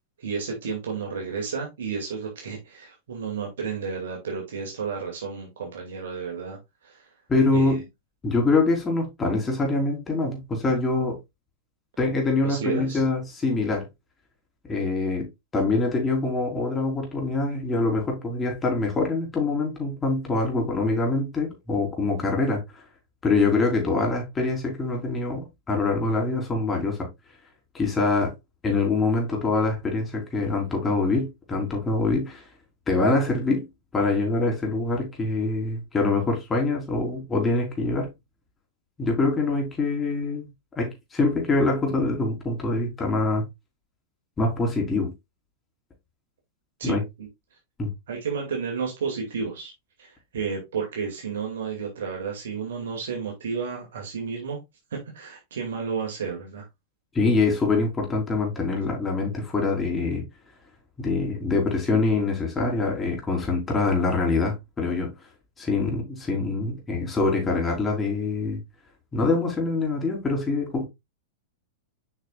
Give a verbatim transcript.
Y ese tiempo no regresa y eso es lo que uno no aprende, ¿verdad? Pero tienes toda la razón, compañero, de verdad. Pero Eh, yo creo que eso no está necesariamente mal. O sea, yo te- he tenido una Así es. experiencia similar. Eh, también he tenido como otras oportunidades y a lo mejor podría estar mejor en estos momentos en cuanto a algo económicamente o como carrera. Pero yo creo que todas las experiencias que uno ha tenido a lo largo de la vida son valiosas. Quizá en algún momento todas las experiencias que han tocado vivir, te han tocado vivir, te van a servir para llegar a ese lugar que, que a lo mejor sueñas o, o tienes que llegar. Yo creo que no hay que, hay, que- siempre hay que ver las cosas desde un punto de vista más, más positivo. No hay, Sí, mm, hay que mantenernos positivos, eh, porque si no, no hay de otra, ¿verdad? Si uno no se motiva a sí mismo, ¿quién más lo va a hacer, verdad? sí, y es súper importante mantener la, la mente fuera de, de, de presiones innecesarias, eh, concentrada en la realidad, creo yo, sin, sin eh, sobrecargarla de, no de emociones negativas, pero sí de, co-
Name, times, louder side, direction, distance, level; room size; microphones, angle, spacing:
voice 1, 0.2-7.1 7.5-7.8 12.4-13.0 46.8-47.0 48.1-49.7 50.0-54.6 54.9-56.7, right 5 dB, 70° right, 2.3 m, -32 dB
voice 2, 7.3-7.8 8.2-11.2 12.0-13.9 14.6-15.3 15.5-22.8 23.2-27.1 27.7-28.3 28.6-32.4 32.9-33.6 33.9-38.1 39.0-40.5 40.8-43.4 44.4-45.1 46.8-47.0 47.8-47.9 57.1-60.2 61.0-65.1 65.6-68.6 69.1-70.9, left 3 dB, 20° left, 3.7 m, -24 dB
7.9 x 5.7 x 2.4 m
hypercardioid pair, 105°, 0 cm